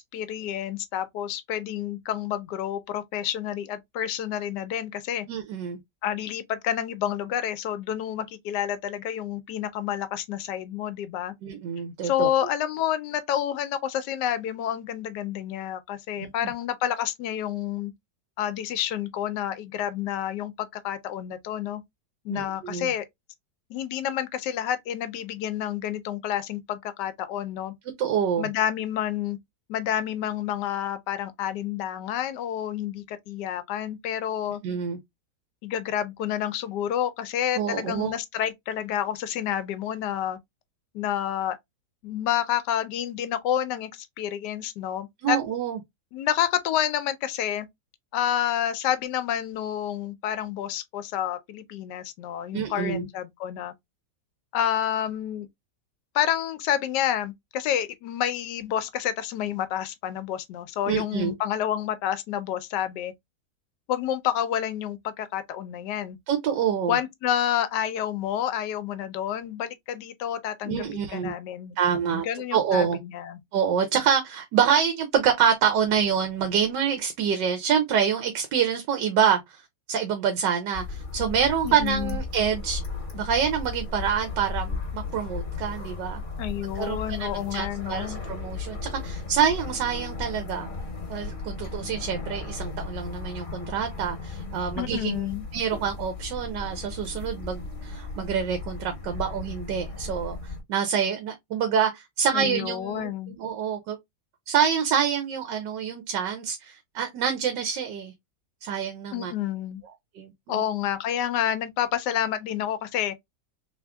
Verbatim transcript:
experience tapos puwedeng kang mag-grow professionally at personally na din kasi, Mm. ah, lilipat ka ng ibang lugar, eh, so dun mo makikilala talaga yung pinakamalakas na side mo, 'di ba? Mm, So, totoo. alam mo natauhan ako sa sinabi mo, ang ganda-ganda niya kasi Mm. parang napalakas niya yung, ah, desisyon ko na i-grab na yung pagkakataon na 'to 'no, na Mm. kasi hindi naman kasi lahat, eh, nabibigyan ng ganitong klaseng pagkakataon 'no. Totoo. Madami man madami mang mga parang alinlangan o hindi katiyakan pero Mm. iga-grab ko na lang siguro kasi talagang Oo. na-strike talaga ako sa sinabi mo na na makaka-gain din ako ng experience 'no. At Oo. nakakatuwa naman kasi, ah, sabi naman nung parang boss ko sa Pilipinas 'no, yung current Mm. job ko na, um, parang sabi niya kasi may boss kasi ta's may mataas pa na boss 'no. So yung Mm. pangalawang mataas na boss sabi, "Wag mong pakawalan yung pagkakataon na 'yan. Totoo. Once na ayaw mo, ayaw mo na dun, balik ka dito tatanggapin ka Mm, namin." tama, Gano'n yung totoo. sabi niya. Oo, tsaka baka yun yung pagkakataon na yun ma-gain mo yung experience, siyempre yung experience mo iba, sa ibang bansa na. So meron ka Mm. ng edge, baka yan ang maging paraan para ma-promote ka, 'di ba? Magkaroon Ayun, ka na oo ng nga chance 'no. para sa promotion, tsaka sayang-sayang talaga. Well, kung tutuusin siyempre isang taon lang naman yung kontrata, ah, magiging Mm. meron kang option na sa susunod mag magre-recontract ka ba o hindi. So, nasa iyo na kumbaga sa ngayon yung Ayun. oo, ga sayang-sayang yung ano, yung chance at nandiyan na siya, eh, sayang naman. Mm. Oo nga, kaya nga nagpapasalamat din ako kasi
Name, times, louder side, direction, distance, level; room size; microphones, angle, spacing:
voice 1, 0.0-5.3 6.0-11.3 12.0-17.9 18.4-21.8 22.2-23.0 23.7-27.7 28.4-29.4 29.7-34.6 35.6-40.4 40.9-41.6 42.0-45.4 46.1-47.7 48.1-53.7 54.5-55.5 56.1-63.1 63.9-66.2 66.9-70.8 71.1-71.8 72.0-73.4 81.6-82.2 86.4-88.2 94.8-95.5 102.3-103.4 109.1-109.8 110.5-113.2, left 10 dB, 80° left, 1.2 m, -29 dB
voice 2, 5.3-5.8 11.4-12.3 16.2-16.3 22.3-22.9 28.0-28.5 34.6-35.0 37.6-38.1 45.2-45.8 52.5-53.0 60.9-61.3 66.3-66.9 70.7-71.3 71.8-72.3 72.5-73.0 73.5-79.6 79.9-82.8 83.1-86.2 86.8-90.7 91.1-95.3 95.5-100.4 100.7-104.0 104.5-108.1 108.6-109.3 110.2-110.6, right 7 dB, 90° right, 1.3 m, -26 dB
sound 1, 80.7-100.6, left 3 dB, 35° left, 0.9 m, -35 dB
3.5 x 3.2 x 2.2 m
omnidirectional pair, 1.8 m